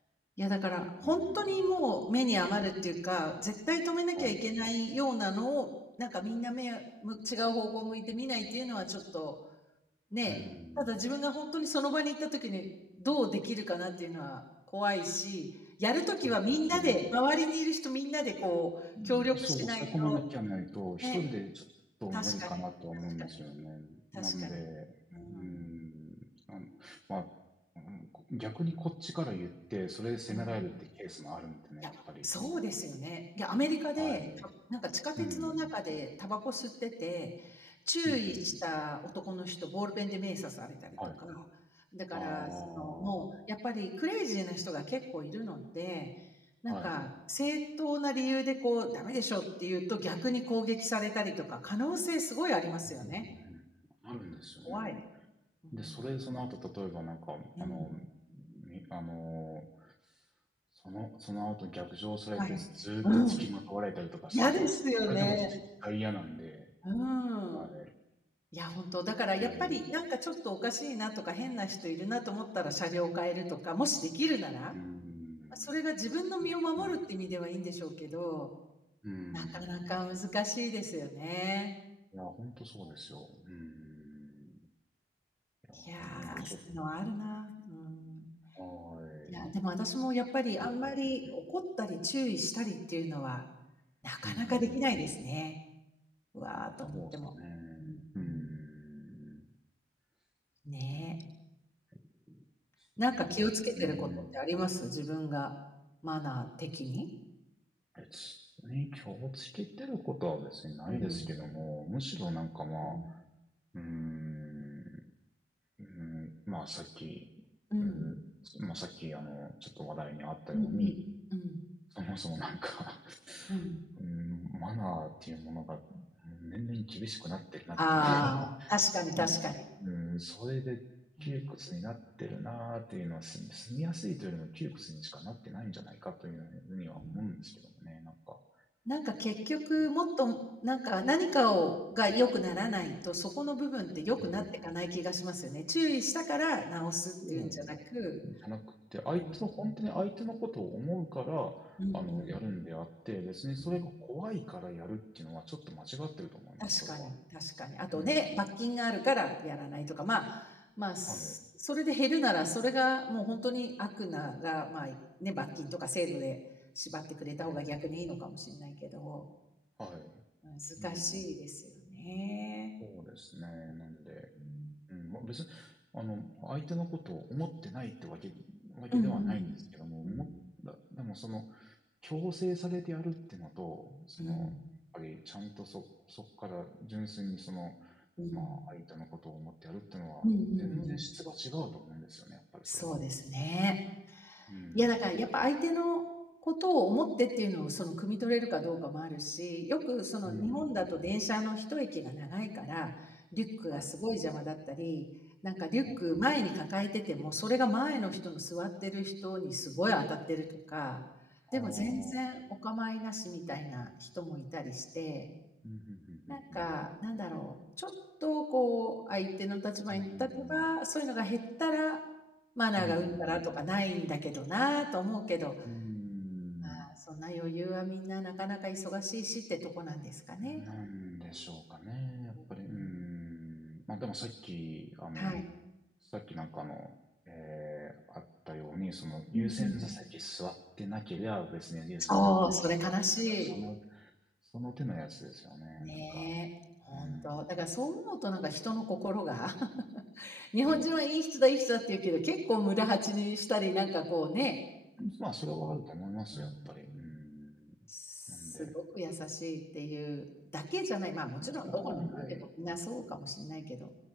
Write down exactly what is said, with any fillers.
いや、だから、ほんとにもう目に余るっていうか、絶対止めなきゃいはい。けないようなのを、なんかみんな目む違う方向を向いて見ないっていうのはちょっと、うね、ただん。自分がほんとにその場に行った時に、どうできるかなっていうのは怖いし、やる時はそうでみんなで、すね。周りにいる人みんなでこう協うん、そう、力しな抑え込まないと、きゃないと、一人ね、でちょっと無確かに理かなとは思うんで確かに。すよね。なんで、確かに。ううーん。ん、あの、ま、うん、こ逆にこっちから言って、それで責められるってケースもあるんでね、やっぱり。そうですよね。いや、アメリカで、たはい。なんか地下う鉄の中ん。でタバコ吸ってて、うんう注意しん。た男の人、ボールペンで名刺されたりはい。とか、だかあら、その、もうあ。やっぱりクレイジーな人が結構いるので、なんはい。か正当な理由でこうダメでしょって言うと、逆に攻撃されたりとか、可能性すごいありますよね。うん、あるんですよ怖い。ね。で、そうん。れでその後例えばなんか、あの、うん。みあの、そのその後逆上されはい。て、ずっとうん。付きまとわれたりとかすると、嫌ですよそれでも絶ね。対嫌なんで、うーん。はい。いや、ほんと、だからやっぱり、なんかちょっとおかしいなとか、変な人いるなと思ったら車両を変えるとか、もしできるなら、うーま、それん。が自分の身を守るって意味ではいいんでしょうけど、うーなかなかん。難しいですよね。いや、ほんとそうですよ。うーん。いや、いや、もうちょそういうのはあるな。うん。はい。いや、でも私もやっぱりあんまり怒ったり注意したりっていうのは、なうんうかなかできないでん。すね。うわと思っても。そうすね。うん、うーうん。ん。ね。なんか気をつけうてることってあん。ります？自分がマナー的に？別に気をつけてることは別にないですうん。けども、むしろなんか、まあ、うん。うーん、うーん、まあ、さっき、うん。うーん、ま、さっきあの、ちょっと話題にあったうんうように、ん、うん。そもそもなんか、うん。うーん、マナーっていうものが、うん、年々厳しくなってるなっていうのが、ああ、確かに確かに。うーん、それでうん。窮屈になってるなっていうのは、す住みやすいというよりも窮屈にしかなってないんじゃないかというふうには思うんですけどもね、なんか。なんか結局もっとなんか、何かをが良くならないと、そこの部分って良くなってかない気がしますよね。注意したから直すっていうんじゃなくじゃなくて、相手のほんとに相手のことを思うから、うんあの、やるうん。んであって、別にそれが怖いからやるっていうのはちょっと間違ってると思います、それは。確かに確かに。あとね、うん。罰金があるからやらないとか、まあ、まあ、はい。それで減るなら、それがもうほんとに悪なら、まあ、ね、罰金とか制度で縛ってくれた方が逆にいいのかもしんないけど、はい。難うしいでん。すよね。そうですね。なんで、うん。うん、ま、別に、あの、相手のことを思ってないってわけわうんうけではないんですけども、ん。うもん。だでもその、強制されてやるってのと、そうの、やっん。ぱりちゃんとそそっから純粋にその、まあ、うん。相手のことを思ってやるってのは、うんうん全然質うん。が違うと思うんですよね、やっぱりそれは。そうですね。ういや、だからん。やっぱ相手のことを思ってっていうのを、その、汲み取れるかどうかもあるし、よくその、日うん。本だと電車の一駅が長いから、リュックがすはい。ごい邪魔だったり、なんかリュックはい。前に抱えてても、それが前の人の座ってる人にすごい当たってるとか、あでも全然おあ。構いなしみたいな人もいたりして、うん、ふんふんふなんんふん。か、なんだろう、ちょっとこう相手の立うー場に立てば、ん。そういうのが減ったら、マナーがうんたらとかないんだけどなと思うけど、うーまあ、ん。そんな余裕はみんななかなか忙しいしってとこなんですかね。なんでしょうかね、やっぱり、うーん。ま、でもさっき、あの、はい。さっきなんかあの、ええ、あったように、その、優うんうん。先座席座ってなけりゃ別に優先座ってそう、それ悲しそのい。その手のやつですよね、なんか。ね、うほんと。だからん。そう思うとなんか人の心が、日本人はいい人だいい人だって言うけど、結構村八にしたり、なんかこうね、うん、まあ、それはあると思いますよ、やっぱり。うーん。なんですごく優しいっていうだけじゃない、まあ、もちろんどこの国ではい。もみんなそうかもしんないけど。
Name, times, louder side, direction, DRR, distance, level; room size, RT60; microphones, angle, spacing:
voice 1, 0.4-5.7 6.0-9.3 10.1-10.4 10.8-12.7 13.0-14.4 14.7-15.5 15.8-20.2 21.0-21.2 22.1-22.5 23.2-23.3 24.1-24.6 25.1-25.5 30.3-30.5 31.8-31.9 32.2-34.2 34.7-41.3 41.9-46.1 46.6-53.2 54.7-54.9 55.6-56.0 57.6-57.9 62.4-62.6 63.0-63.4 64.3-65.5 66.8-67.7 68.5-74.7 75.6-78.5 79.3-81.7 85.7-88.3 89.3-93.4 94.0-95.5 96.3-97.3 97.8-98.5 100.6-101.1 103.0-103.9 104.3-105.5 106.0-107.1 110.9-111.2 112.8-113.0 117.7-118.1 120.5-120.9 121.3-121.6 123.5-123.8 127.8-129.5 131.2-131.5 136.9-137.1 138.9-147.6 147.9-148.2 149.2-149.4 151.8-152.3 153.6-153.8 156.6-166.4 166.8-169.2 170.4-172.7 174.4-174.7 178.9-179.4 180.0-180.2 184.2-184.6 188.2-188.6 190.2-190.9 192.7-193.8 194.1-196.1 196.4-205.1 205.4-210.5 210.7-211.0 211.5-215.3 216.3-217.9 218.2-222.0 222.6-225.7 226.6-230.6 232.7-232.9 235.2-235.4 239.3-239.8 242.1-243.5 245.8-246.5 246.9-249.7 250.2-254.6 256.3-256.5 256.8-257.1 257.9-260.2 260.5-262.2 262.6-263.9, left 1 dB, 15° left, 2 dB, 3.9 m, -34 dB
voice 2, 1.0-1.3 4.1-4.4 10.2-11.0 16.2-16.9 18.9-21.7 22.0-27.3 27.7-32.3 34.0-34.4 35.2-35.7 38.0-38.6 41.0-41.2 42.1-43.2 46.7-47.0 53.0-53.6 54.0-55.0 55.7-58.0 58.3-60.3 60.7-64.7 65.0-66.7 67.5-67.9 69.4-69.9 74.7-75.8 76.4-77.0 79.0-79.8 82.1-84.6 85.7-86.6 88.5-89.4 90.6-91.3 94.2-94.8 96.5-99.4 100.9-101.0 102.3-102.4 102.8-102.9 103.2-103.5 103.7-104.3 107.9-113.2 113.7-115.0 115.8-117.3 117.8-118.2 118.4-120.9 121.9-123.7 124.0-128.3 128.6-128.8 129.2-129.5 129.8-130.8 131.2-138.6 139.8-139.9 144.2-144.5 147.2-147.8 148.2-148.6 148.9-157.1 157.9-158.2 161.1-161.3 167.4-167.7 169.8-170.2 170.8-171.2 172.8-174.3 174.9-180.3 180.6-181.8 182.0-184.5 184.9-188.0 188.3-190.2 190.6-193.0 194.5-194.9 200.2-200.9 203.7-203.9 205.8-205.9 211.5-212.4 215.6-216.7 219.9-220.6 222.8-223.6 225.6-226.9 230.4-235.4 236.0-237.0 237.3-242.3 242.8-242.9 243.2-244.1 244.4-246.3 246.9-247.6 250.6-250.9 255.0-257.8 258.3-258.8 261.4-262.5, equal, 5° right, 2 dB, 1.6 m, -42 dB
25.5 x 24.5 x 6.5 m, 0.88 s
head